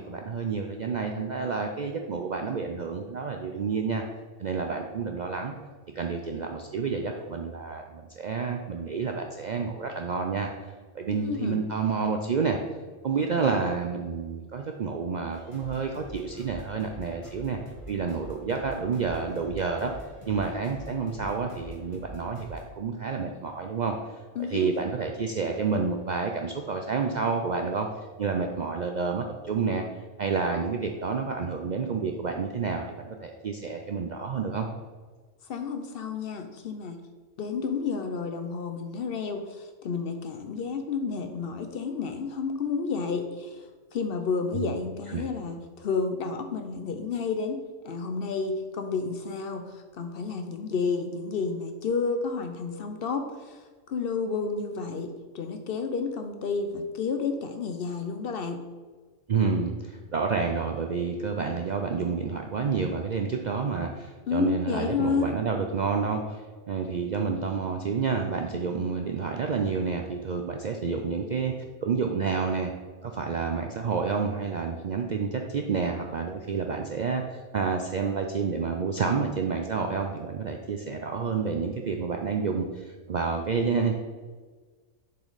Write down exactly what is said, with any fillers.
bạn hơi nhiều thời gian này, thành ra là cái giấc ngủ của bạn nó bị ảnh hưởng, đó là điều đương nhiên nha. Cho nên là bạn cũng đừng lo lắng, chỉ cần điều chỉnh lại một xíu cái giờ giấc của mình là mình sẽ mình nghĩ là bạn sẽ ngủ rất là ngon nha. Vậy mình thì mình Ừm. tò mò một xíu nè, không biết đó là mình có giấc ngủ mà cũng hơi khó chịu xíu nè, hơi nặng nề xíu nè, tuy là ngủ đủ giấc á, đúng giờ, đủ giờ đó, nhưng mà sáng sáng hôm sau á, thì như bạn nói thì bạn cũng khá là mệt mỏi, đúng không? Ừm Vậy thì hứm. bạn có thể chia sẻ cho mình một vài cái cảm xúc vào sáng hôm sau của bạn được không? Như là mệt mỏi, lờ đờ, mất tập trung nè, hay là những cái việc đó nó có ảnh hưởng đến công việc của bạn như thế nào thì bạn có thể chia sẻ cho mình rõ hơn được không? Sáng hôm sau nha, khi mà đến đúng giờ rồi đồng hồ mình nó reo thì mình lại cảm giác nó mệt mỏi, chán nản, không có muốn dậy. Khi mà vừa mới dậy một cái á là thường đầu óc mình lại nghĩ ngay đến, à, hôm nay công việc sao, còn phải làm những gì, những gì mà chưa có hoàn thành xong tốt. Cứ lu bu như vậy, rồi nó kéo đến công ty và kéo đến cả ngày dài luôn đó bạn. Ừm, rõ ràng rồi, bởi vì cơ bản là do bạn dùng điện thoại quá nhiều vào cái đêm trước đó mà, cho nên Ừm, là vậy giấc ngủ của thôi. bạn nó đâu được ngon đâu. Ờ, thì cho mình tò mò xíu nha, bạn sử dụng điện thoại rất là nhiều nè, thì thường bạn sẽ sử dụng những cái ứng dụng nào nè? Có phải là mạng xã hội không? Hay là nhắn tin chat chít nè? Hoặc là đôi khi là bạn sẽ, à, xem livestream để mà mua sắm ở trên mạng xã hội không? Thì bạn có thể chia sẻ rõ hơn về những cái việc mà bạn đang dùng vào cái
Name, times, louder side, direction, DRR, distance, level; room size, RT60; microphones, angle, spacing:
voice 1, 0.0-4.0 4.4-5.5 5.9-10.7 10.9-12.6 13.0-17.6 17.9-19.9 20.3-23.9 24.5-27.9 28.2-29.8 30.2-34.7 44.5-44.8 45.1-45.2 59.3-71.5 71.8-72.7 73.0-84.0, right 5 dB, 60° right, 3 dB, 0.4 m, -29 dB
voice 2, 11.1-11.6 24.4-24.7 35.4-37.0 37.4-58.6 64.3-65.4, left 5 dB, 60° left, 6 dB, 0.7 m, -31 dB
sound 1, 15.3-22.7, right 1 dB, 25° left, 1.2 m, -45 dB
7.1 x 5.0 x 4.0 m, 1.4 s
omnidirectional pair, 1.3 m